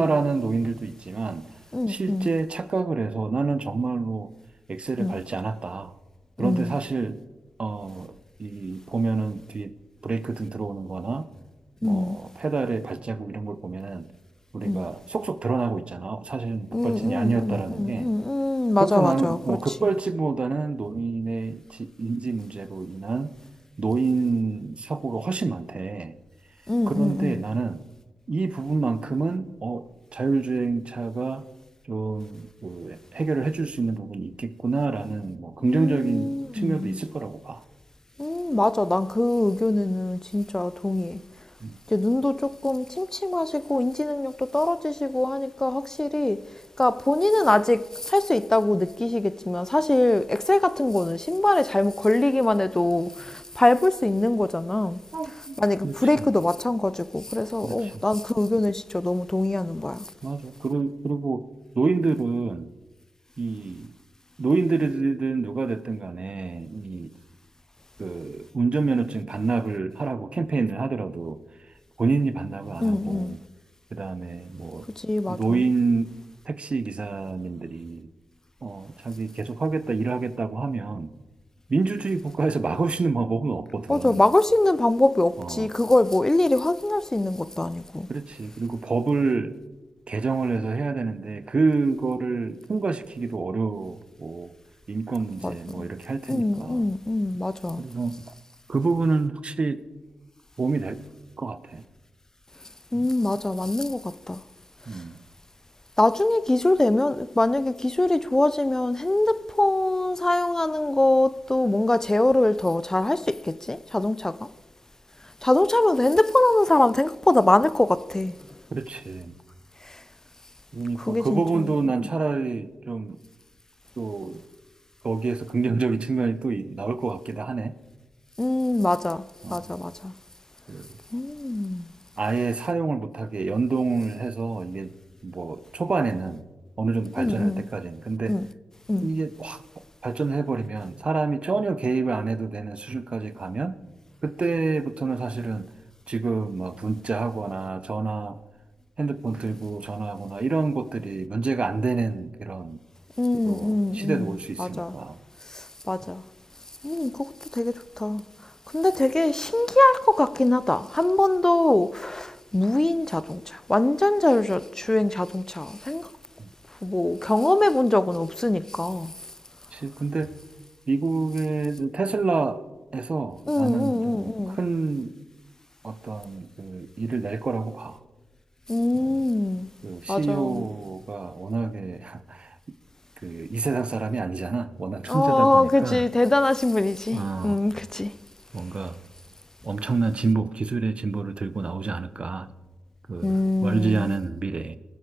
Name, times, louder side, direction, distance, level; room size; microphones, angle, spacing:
voice 1, 0.0-1.4 1.9-4.3 4.7-5.9 6.4-7.2 7.6-8.1 8.4-9.7 10.0-11.3 11.8-14.1 14.5-18.1 18.8-23.3 23.8-26.1 26.9-27.8 28.3-31.5 31.9-37.6 41.6-41.8 55.1-55.6 55.8-56.0 57.6-57.9 60.2-61.5 61.7-62.7 63.4-63.9 64.4-67.1 68.0-71.4 72.0-73.4 73.9-74.9 75.3-76.1 76.5-78.1 78.6-81.1 81.7-84.2 85.4-85.7 88.1-89.5 90.1-94.5 94.9-96.9 97.8-98.2 98.7-99.8 100.6-101.0 101.4-101.8 102.9-103.1 104.9-105.2 118.7-119.3 120.7-123.2 124.0-124.4 125.0-127.8 129.4-129.7 130.7-130.9 132.2-134.9 135.2-136.4 136.8-138.4 139.0-139.6 140.0-143.8 144.2-145.7 146.1-148.4 149.0-152.8 153.4-155.2 166.4-166.5 169.7-170.4 170.9-172.6 172.9-175.2 175.8-178.0 178.9-179.2 179.8-182.5 183.2-186.0 187.1-187.6 188.5-189.0 189.6-192.5 193.1-194.8, right 4 dB, 50° right, 0.8 m, -27 dB
voice 2, 1.7-2.3 5.0-5.1 6.4-6.8 11.8-12.2 14.6-14.9 16.7-19.6 26.7-27.4 35.6-37.0 38.2-41.2 41.9-46.4 46.8-55.0 55.6-60.1 72.8-73.3 75.0-75.6 83.9-88.1 95.4-95.9 96.3-97.8 102.9-104.4 106.0-114.5 115.4-118.3 121.1-121.7 128.4-130.1 131.1-131.9 137.2-137.6 138.3-138.5 138.9-139.1 153.2-155.0 155.5-156.2 156.8-158.2 158.7-166.1 166.8-169.2 173.5-174.6 178.7-179.7 180.1-180.7 185.1-188.1 193.2-194.2, left 2 dB, 20° left, 0.6 m, -23 dB
19.5 x 7.7 x 5.0 m
supercardioid pair, 40°, 2 cm